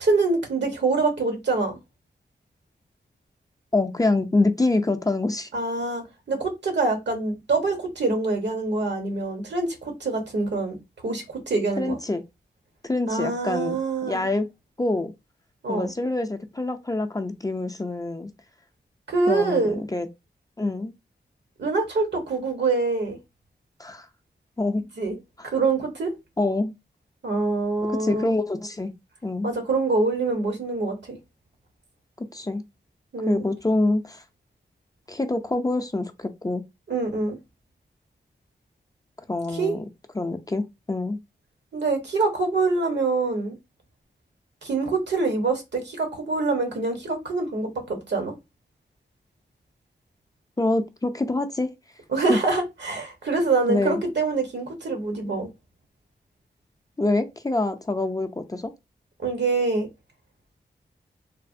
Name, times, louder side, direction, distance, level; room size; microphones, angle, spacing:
voice 1, 0.0-1.8 5.5-10.8 11.0-12.0 13.1-14.3 15.6-15.9 19.1-19.8 21.6-23.2 25.0-25.2 25.4-26.1 27.2-28.3 29.4-31.2 33.1-33.4 36.9-37.4 39.5-39.8 41.7-43.5 44.6-48.3 52.1-55.5 59.2-59.9, right 3 dB, 70° right, 1.1 m, -25 dB
voice 2, 3.7-5.5 11.8-12.2 12.8-13.8 14.0-14.5 14.8-15.1 15.7-18.3 19.3-20.1 20.6-20.9 23.8-24.1 24.6-24.8 25.4-25.5 26.4-26.7 28.0-28.9 29.2-29.5 32.2-32.6 33.3-34.2 35.1-36.6 39.3-39.8 40.2-41.2 50.6-51.7 52.3-52.4 53.7-54.0 57.0-58.7, left 2 dB, 20° left, 0.4 m, -25 dB
3.2 x 2.0 x 2.5 m
cardioid pair, 50°, 18 cm